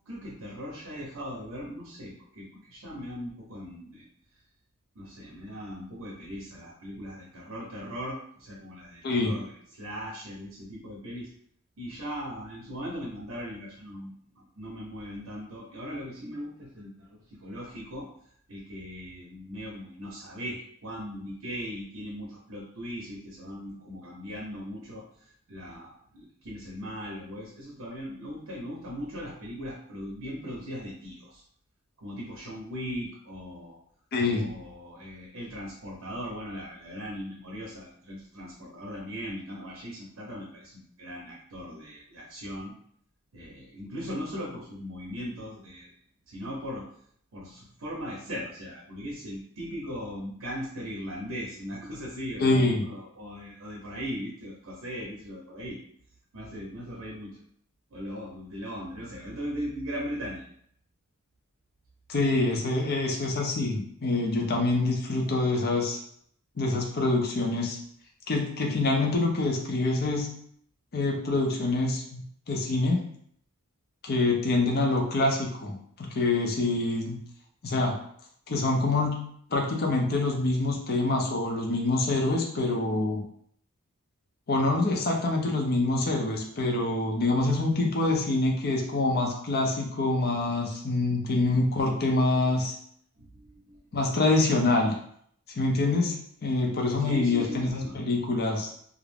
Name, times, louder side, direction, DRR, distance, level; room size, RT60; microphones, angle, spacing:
voice 1, 0.1-4.1 4.9-11.3 11.8-18.1 18.5-31.4 32.0-33.8 34.3-42.7 43.3-45.9 46.3-46.9 47.3-55.8 56.3-57.4 57.9-60.4 93.2-94.0 97.0-98.0, equal, 65° right, -3 dB, 0.6 m, -39 dB
voice 2, 34.1-34.5 52.4-52.8 62.1-66.0 66.6-67.8 68.3-70.3 70.9-73.0 74.0-77.2 77.6-78.0 78.5-79.2 79.5-83.2 84.5-92.7 93.9-94.9 95.6-96.1 96.4-98.7, left 2 dB, 45° left, 0 dB, 0.5 m, -26 dB
2.4 x 2.0 x 3.2 m, 0.65 s
head